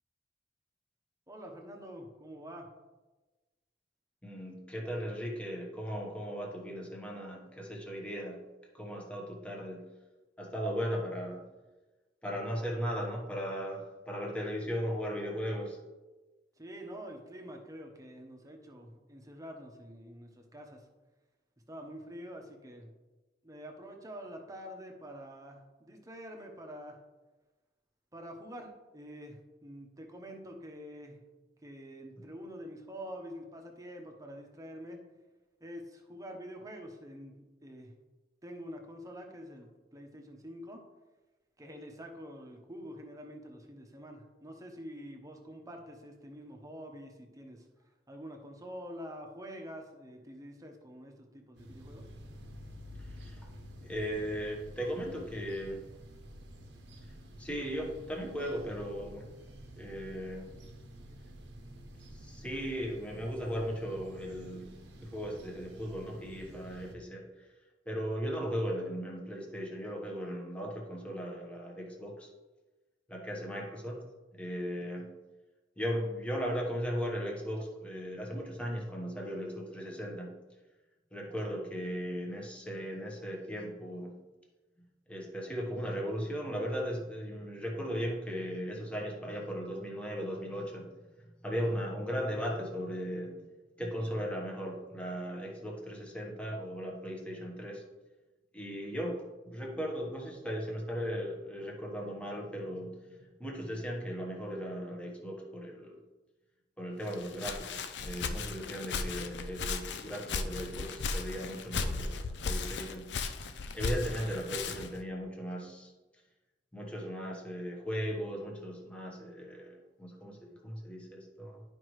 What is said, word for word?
Hola Fernando, ¿cómo va? Mm, ¿Qué tal, Enrique? ¿Cómo, cómo va tu fin de semana? ¿Qué has hecho hoy día? ¿Cómo ha estado tu tarde? ¿Ha estado buena para, para no hacer nada, ¿no? Para, para ver televisión o jugar videojuegos. Sí, no, el clima creo que nos ha hecho encerrarnos en, en nuestras casas. Estaba muy frío, así que he aprovechado la tarde para distraerme, para, para jugar. Eh, mm, te comento que, que entre uno de mis hobbies, mis pasatiempos para distraerme es jugar videojuegos. En, eh, tengo una consola que es el PlayStation cinco, que le saco el jugo generalmente los fines de semana. No sé si vos compartes este mismo hobby, si tienes alguna consola, juegas, eh, te distraes con estos tipos de videojuegos. Eh, te comento que sí, yo también juego, pero eh, sí, me, me gusta jugar mucho el, el juego este de fútbol, ¿no? FIFA, F C. Pero yo no lo juego en, en- en PlayStation, yo lo juego en la otra consola, la de Xbox, la que hace Microsoft. Eh, Yo, yo la verdad comencé a jugar el Xbox eh, hace muchos años cuando salió el Xbox trescientos sesenta. Recuerdo que en ese, en ese tiempo este, ha sido como una revolución. La verdad es, eh, recuerdo bien que esos años, allá por el dos mil nueve, dos mil ocho, había una, un gran debate sobre qué consola era mejor, la Xbox trescientos sesenta o la PlayStation tres. Y yo recuerdo, no sé si, está- si me estaré eh, recordando mal, pero muchos decían que la mejor era la Xbox por el, por el tema de los gráficos. Eh, muchos decían de que eh, los gráficos de la Xbox se veían mucho mejor que los PlayStation. Evidentemente la PlayStation tenía mucho más, muchos más eh, juegos, muchos más, eh, ¿cómo, cómo se, cómo se dice esto?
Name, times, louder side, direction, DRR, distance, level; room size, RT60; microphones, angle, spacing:
voice 1, 1.3-2.7 16.6-20.8 21.7-22.9 23.4-27.0 28.1-31.2 31.6-35.0 35.6-37.9 38.4-40.8 41.6-47.6 48.1-52.0, equal, 20° right, 2 dB, 1.0 m, -46 dB
voice 2, 4.2-8.4 8.7-9.9 10.4-11.4 12.2-15.8 53.0-53.4 53.8-55.8 57.4-59.3 59.8-60.5 62.1-67.5 67.9-72.3 73.1-74.0 74.3-75.2 75.8-80.4 81.1-84.2 85.1-90.9 91.2-93.4 93.8-97.8 98.5-106.0 106.8-113.1 113.7-115.9 116.7-121.6, equal, 5° left, -2 dB, 1.2 m, -37 dB
sound 1, 51.6-67.0, equal, 75° right, 1.0 m, -50 dB
Walk footsteps, 107.1-115.0, left 4 dB, 70° left, 0.6 m, -36 dB
11.0 x 5.2 x 3.2 m, 1.2 s
head